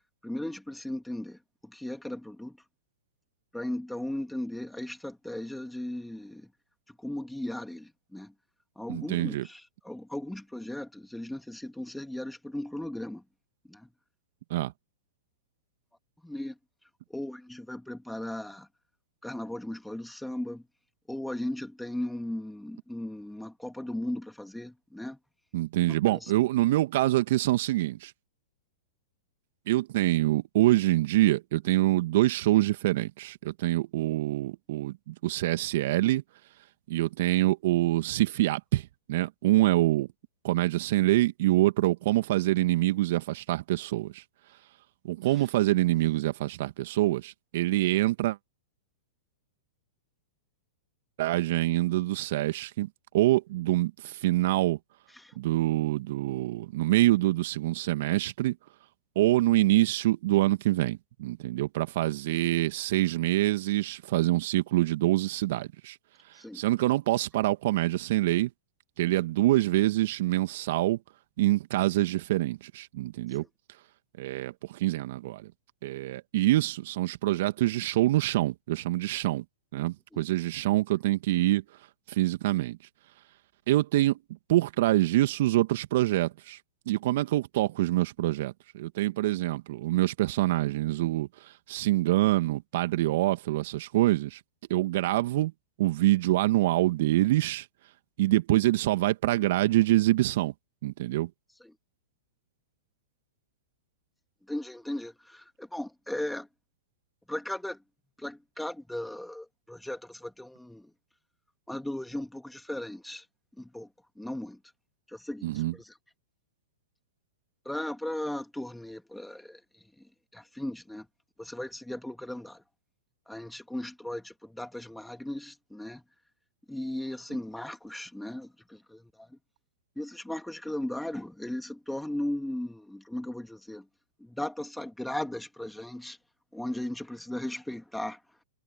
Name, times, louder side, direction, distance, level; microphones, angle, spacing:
voice 1, 0.2-2.6 3.5-6.5 7.0-8.3 8.8-13.2 13.7-13.9 16.2-16.5 17.1-18.7 19.2-20.6 21.1-25.2 25.9-26.3 55.1-55.3 66.3-66.6 73.4-73.5 80.1-80.3 101.6-101.7 104.5-106.5 107.3-107.8 108.2-110.9 111.7-113.2 113.6-113.9 114.2-114.6 115.1-115.9 117.6-119.6 120.0-120.1 120.3-121.1 121.4-122.6 123.3-126.0 126.7-129.4 130.0-133.9 134.2-136.2 136.5-138.2, left 1 dB, 5° left, 2.9 m, -37 dB
voice 2, 8.9-9.5 14.5-14.7 25.5-28.1 29.7-36.2 36.9-40.1 40.4-44.2 45.1-48.4 51.2-52.9 53.1-54.8 55.4-58.6 59.2-66.0 66.5-68.5 69.0-71.0 71.4-73.4 74.2-75.5 75.8-79.4 79.7-81.6 82.1-82.8 83.7-84.2 84.5-86.6 86.9-94.4 94.7-95.5 95.8-97.7 98.2-100.5 100.8-101.3 115.4-115.7, right 16 dB, 60° right, 1.8 m, -25 dB
hypercardioid pair, 110°, 0 cm